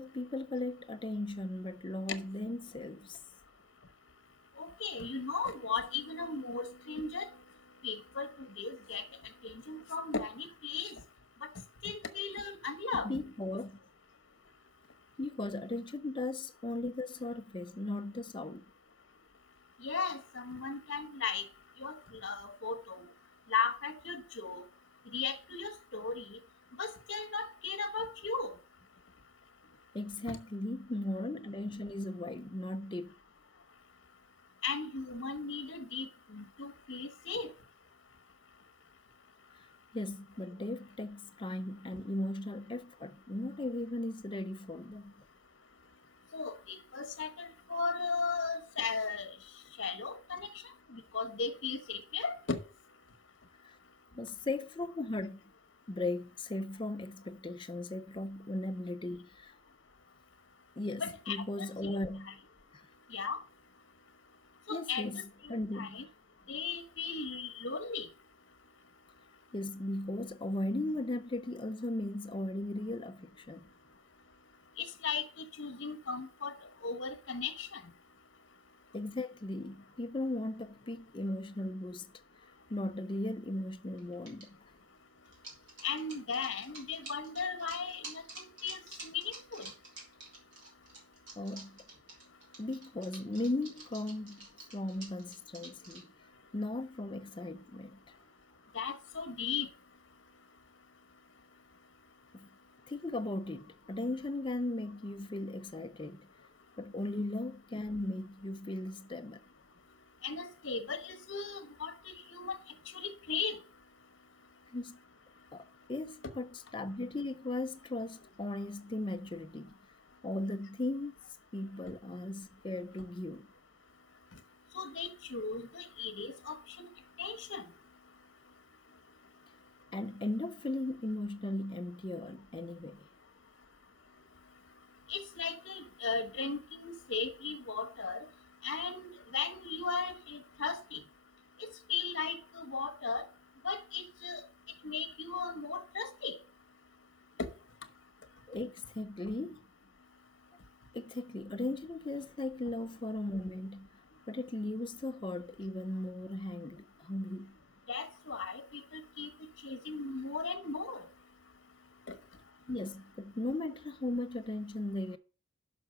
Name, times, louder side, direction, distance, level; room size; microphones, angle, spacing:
voice 1, 0.0-3.2 13.0-13.8 15.2-18.6 29.9-33.1 39.6-39.7 39.9-45.1 53.6-53.8 54.1-55.4 55.9-59.6 60.8-62.4 62.7-62.9 64.7-65.2 65.5-66.1 69.5-73.7 78.9-82.1 82.7-84.6 91.4-91.9 92.6-96.1 96.5-98.1 102.3-102.5 102.9-106.3 106.8-109.4 114.7-115.0 115.5-119.8 120.2-121.2 121.5-123.5 129.9-133.1 148.5-149.6 150.9-153.9 154.3-157.6 162.7-165.2, left 2 dB, 25° left, 0.4 m, -37 dB
voice 2, 4.6-7.3 7.8-9.0 9.4-11.0 11.4-11.5 11.8-13.1 19.8-21.4 21.8-23.0 23.5-24.6 25.1-26.4 26.8-28.5 30.3-30.4 34.6-37.5 46.3-49.3 49.8-52.6 61.0-62.3 63.1-63.4 64.7-66.1 66.5-68.1 74.8-76.5 76.8-77.8 85.8-89.7 98.7-99.7 110.2-112.6 112.9-113.6 124.7-126.9 127.2-127.7 135.1-138.3 138.6-141.0 141.6-143.3 143.6-144.4 144.8-146.4 147.4-147.5 157.9-159.3 159.6-161.1 162.1-162.2, left 5 dB, 65° left, 1.0 m, -37 dB
sound 1, 84.0-84.5 85.2-96.0, right 2 dB, 60° right, 3.0 m, -49 dB
6.1 x 5.7 x 6.4 m
head